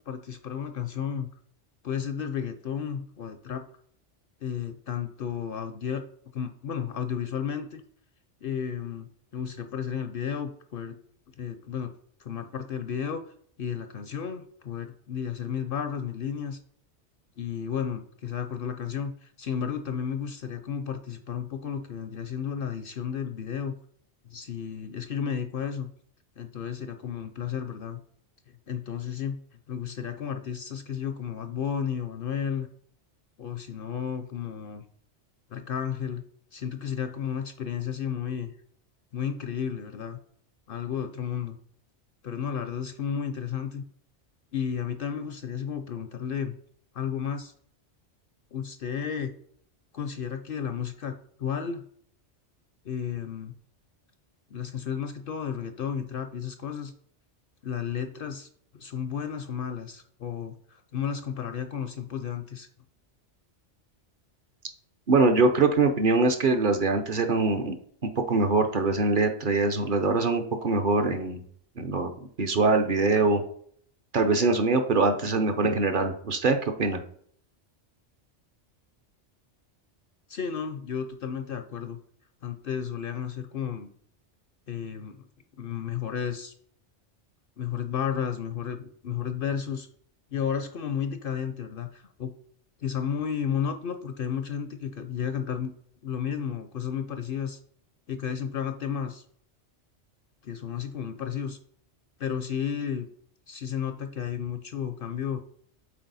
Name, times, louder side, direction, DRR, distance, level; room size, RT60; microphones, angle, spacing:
voice 1, 0.1-1.3 1.8-3.6 4.4-6.0 6.3-7.8 8.4-11.0 11.4-11.9 12.2-13.2 13.6-16.6 17.4-23.7 24.3-25.9 26.4-28.0 28.7-29.4 29.7-32.7 33.4-34.8 35.5-36.2 36.5-38.5 39.1-40.2 40.7-41.6 42.2-43.8 44.5-46.6 46.9-47.5 48.5-49.3 49.9-51.8 52.8-53.5 54.5-56.9 57.6-58.5 58.7-62.7 80.3-82.0 82.4-83.9 84.7-85.3 85.6-86.5 87.6-89.9 90.3-92.3 92.8-95.7 96.0-97.6 98.1-99.2 100.4-101.6 102.2-103.1 103.5-105.4, left 8 dB, 60° left, 8 dB, 0.6 m, -32 dB
voice 2, 65.1-67.7 68.3-71.4 71.8-72.1 72.4-73.4 74.1-77.0, right 3 dB, 50° right, 5 dB, 0.8 m, -23 dB
8.7 x 4.1 x 4.0 m, 0.63 s
omnidirectional pair, 1.2 m